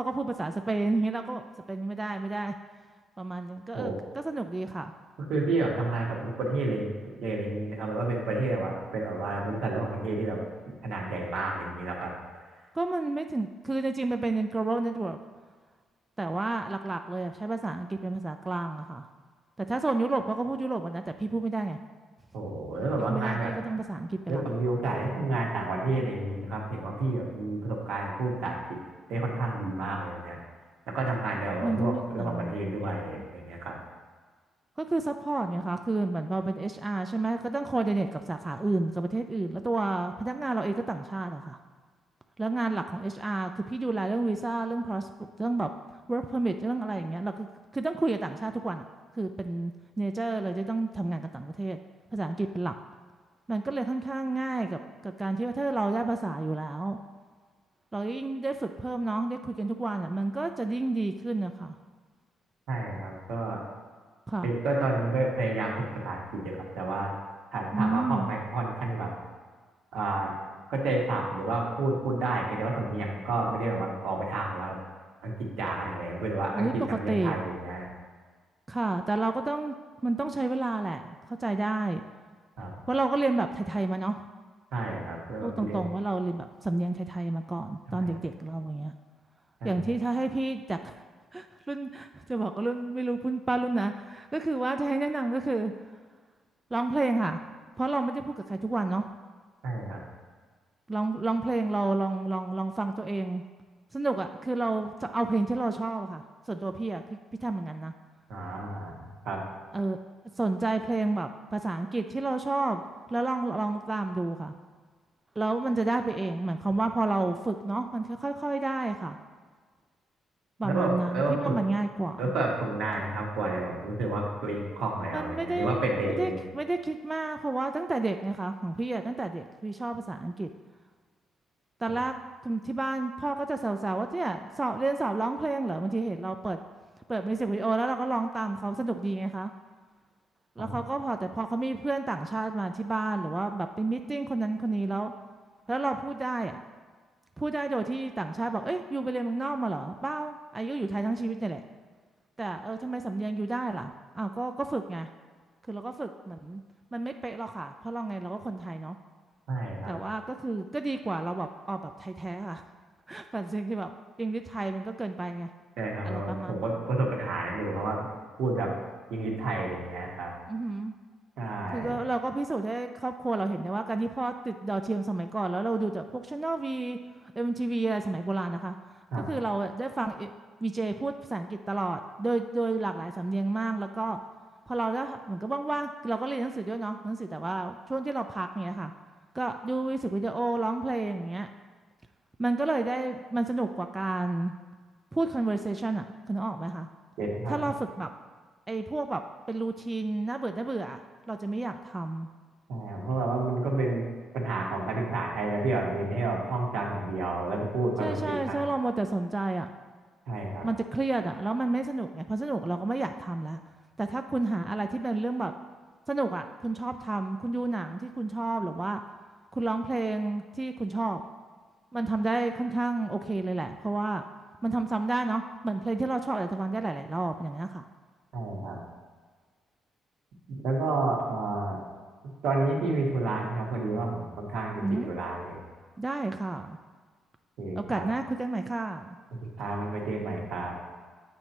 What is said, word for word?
เขาก็พูดภาษาสเปนนี้เราก็สเปนไม่ได้ไม่ได้ประมาณนึงก็ก็สนุกดีค่ะก็คือพี่แบบทำงานกับทุกประเทศเลยเลยนะครับแล้วเป็นประเทศแบบเป็นแบบว่ารู้กันระหว่างประเทศที่แบบขนาดใหญ่มากอย่างนี้แล้วครับก็มันไม่ถึงคือจริงๆมันเป็น global network แต่ว่าหลักๆเลยใช้ภาษาอังกฤษเป็นภาษากลางอะค่ะแต่ถ้าโซนยุโรปเขาก็พูดยุโรปนะแต่พี่พูดไม่ได้ไงโอ้แล้วแบบว่างานก็ต้องภาษาอังกฤษไปแล้วมีโอกาสทำงานต่างประเทศเองครับเห็นว่าพี่มีประสบการณ์พูดภาษาอังกฤษได้ค่อนข้างดีมากเลยเนี่ยแล้วก็ทำงานในระหว่างประเทศด้วยอย่างเงี้ยครับก็คือซัพพอร์ตเนี่ยค่ะคือเหมือนเราเป็น เอช อาร์ ใช่ไหมก็ต้องโคอร์ดิเนตกับสาขาอื่นกับประเทศอื่นแล้วตัวพนักงานเราเองก็ต่างชาติอะค่ะแล้วงานหลักของ เอช อาร์ คือพี่ดูแลเรื่องวีซ่าเรื่อง เรื่องแบบ work permit เรื่องอะไรอย่างเงี้ยเราคือคือต้องคุยกับต่างชาติทุกวันคือเป็นเนเจอร์เลยที่ต้องทำงานกับต่างประเทศภาษาอังกฤษเป็นหลักมันก็เลยค่อนข้างง่ายกับกับการที่ว่าถ้าเราได้ภาษาอยู่แล้วเรายิ่งได้ฝึกเพิ่มเนาะได้คุยกันทุกวันอ่ะมันก็จะยิ่งดีขึ้นนะคะใช่ครับก็เป็นก็ตอนนี้ก็พยายามฝึกภาษาอังกฤษครับแต่ว่าถามถามว่าของแม็กค่อนข้างแบบอ่าก็ใจสั่งหรือว่าพูดพูดได้แต่ว่าสำเนียงก็ไม่ได้แบบออกไปทางว่าอังกฤษจ๋าอะไรเป็นว่าอังกฤษปกติค่ะแต่เราก็ต้องมันต้องใช้เวลาแหละเข้าใจได้เพราะเราก็เรียนแบบไทยๆมาเนาะใช่ครับพูดตรงๆว่าเราเรียนแบบสำเนียงไทยๆมาก่อนตอนเด็กๆเราอย่างเงี้ยอย่างที่ถ้าให้พี่จากรุ่นจะบอกว่ารุ่นไม่รู้คุณป้ารุ่นนะก็คือว่าจะให้แนะนำก็คือร้องเพลงค่ะเพราะเราไม่ได้พูดกับใครทุกวันเนาะใช่ครับลองลองเพลงเราลองลองลองฟังตัวเองสนุกอ่ะคือเราจะเอาเพลงที่เราชอบค่ะส่วนตัวพี่อ่ะพี่พี่ทำเหมือนกันนะอ่าครับเออสนใจเพลงแบบภาษาอังกฤษที่เราชอบแล้วลองลองตามดูค่ะแล้วมันจะได้ไปเองหมายความว่าพอเราฝึกเนาะมันค่อยๆได้ค่ะแบบนั้นที่มันมันง่ายกว่าแล้วแบบตรงนานครับกว่าจะรู้สึกว่าตัวเองคล่องไหมมันไม่ได้ว่าเป็นไม่ได้ไม่ได้คิดมากเพราะว่าตั้งแต่เด็กนะคะของพี่ตั้งแต่เด็กพี่ชอบภาษาอังกฤษตอนแรกที่บ้านพ่อก็จะแซวๆว่าเนี่ยสอบเรียนสอบร้องเพลงเหรอบางทีเห็นเราเปิดเปิดมิวสิกวิดีโอแล้วเราก็ร้องตามเขาสนุกดีไงคะแล้วเขาก็พอแต่พอเขามีเพื่อนต่างชาติมาที่บ้านหรือว่าแบบเป็นมิทติ้งคนนั้นคนนี้แล้วแล้วเราพูดได้อะพูดได้โดยที่ต่างชาติบอกเอ้ยอยู่ไปเรียนเมืองนอกมาเหรอเปล่าอายุอยู่ไทยทั้งชีวิตนี่แหละแต่เออทำไมสำเนียงอยู่ได้ล่ะอ้าวก็ก็ฝึกไงคือเราก็ฝึกเหมือนมันไม่เป๊ะหรอกค่ะเพราะเราไงเราก็คนไทยเนาะแต่ว่าก็คือก็ดีกว่าเราแบบออกแบบไทยแท้ค่ะแต่สิ่งที่แบบอังกฤษไทยมันก็เกินไปไงใช่ครับผมก็ประสบปัญหาอยู่เพราะว่าพูดแบบอังกฤษไทยอย่างเงี้ยครับคือเราก็พิสูจน์ให้ครอบครัวเราเห็นได้ว่าการที่พ่อติดดาวเทียมสมัยก่อนแล้วเราดูจากพวก Channel V เอ็ม ที วี อะไรสมัยโบราณนะคะก็คือเราได้ฟัง วี เจ พูดภาษาอังกฤษตลอดโดยโดยหลากหลายสำเนียงมากแล้วก็พอเราได้เหมือนกับว่างๆเราก็เรียนหนังสือด้วยเนาะหนังสือแต่ว่าช่วงที่เราพักเนี้ยค่ะก็ดูมิวสิกวิดีโอร้องเพลงอย่างเงี้ยมันก็เลยได้มันสนุกกว่าการพูด conversation อ่ะคุณนึกออกไหมคะถ้าเราฝึกแบบไอ้พวกแบบเป็นรูทีนน่าเบื่อน่าเบื่อเราจะไม่อยากทำใช่เพราะว่ามันก็เป็นปัญหาของการศึกษาไทยที่แบบมีแค่ท่องจำอย่างเดียวแล้วพูดใช่ใช่ใช่เราโมแต่สนใจอ่ะใช่ครับมันจะเครียดอ่ะแล้วมันไม่สนุกไงพอสนุกเราก็ไม่อยากทำแล้วแต่ถ้าคุณหาอะไรที่เป็นเรื่องแบบสนุกอ่ะคุณชอบทำคุณดูหนังที่คุณชอบหรือว่าคุณร้องเพลงที่คุณชอบมันทำได้ค่อนข้างโอเคเลยแหละเพราะว่ามันทำซ้ำได้เนาะเหมือนเพลงที่เราชอบแต่ฟังได้หลายๆรอบอย่างนี้ค่ะใช่ครับแล้วก็ตอนนี้ที่มีธุระนะครับพอดีว่าค่อนข้างจะติดธุระเลยได้ค่ะโอกาสหน้าคุยกันใหม่ค่ะติดตามไปเจอใหม่ค่ะ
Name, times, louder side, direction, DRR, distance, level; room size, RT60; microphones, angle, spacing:
voice 1, 0.0-1.4 1.7-2.5 3.2-4.9 12.7-15.2 16.2-19.1 19.7-21.8 23.1-24.4 31.6-32.5 33.2-33.3 34.8-41.6 42.4-45.7 46.1-47.5 47.7-48.8 49.2-49.7 50.0-51.8 52.1-52.8 53.5-57.0 57.9-61.7 64.3-64.5 67.7-68.3 76.5-76.8 77.1-77.4 78.7-79.7 80.0-82.0 82.9-84.2 85.4-88.9 89.6-91.0 91.3-95.7 96.7-97.4 97.8-99.1 100.9-103.4 103.9-106.2 106.5-107.0 107.4-107.9 109.7-110.0 110.4-112.8 113.1-114.5 115.4-119.2 120.6-122.3 125.1-130.5 131.8-132.2 132.4-136.6 137.1-139.5 140.6-145.1 145.7-146.6 147.4-151.6 152.4-155.1 155.7-156.6 156.9-159.0 159.9-162.6 163.1-163.9 164.2-165.5 166.0-166.6 170.5-170.9 171.7-177.0 177.4-178.8 179.3-180.3 180.6-184.2 184.7-188.9 189.3-191.5 192.4-194.5 195.1-196.9 197.5-198.1 198.7-199.2 199.5-201.0 201.3-202.3 208.0-209.7 210.6-213.6 214.0-215.5 216.1-219.0 219.5-221.2 221.9-224.2 224.6-227.8 234.8-235.1 236.0-236.8 237.8-239.2, right 2 dB, 20° right, 6 dB, 0.3 m, -30 dB
voice 2, 5.3-10.4 10.8-12.1 22.3-23.5 24.3-28.8 29.1-30.4 30.9-33.8 62.7-63.6 64.4-67.1 67.5-69.1 69.9-70.3 70.7-74.8 75.2-77.9 82.6-82.7 84.7-85.8 87.9-88.0 89.6-89.8 99.6-100.0 108.3-109.4 120.6-121.5 122.2-126.4 140.6-140.8 159.5-160.0 165.8-168.1 168.4-168.7 169.1-170.3 171.4-171.9 179.1-179.3 197.2-197.7 202.7-204.0 204.3-208.6 210.3-210.7 228.3-228.8 230.5-231.8 232.4-235.6 237.6-238.1 239.3-240.8, right 2 dB, 80° right, -1 dB, 1.3 m, -30 dB
7.6 x 2.9 x 5.3 m, 1.5 s
cardioid pair, 90°, 0 cm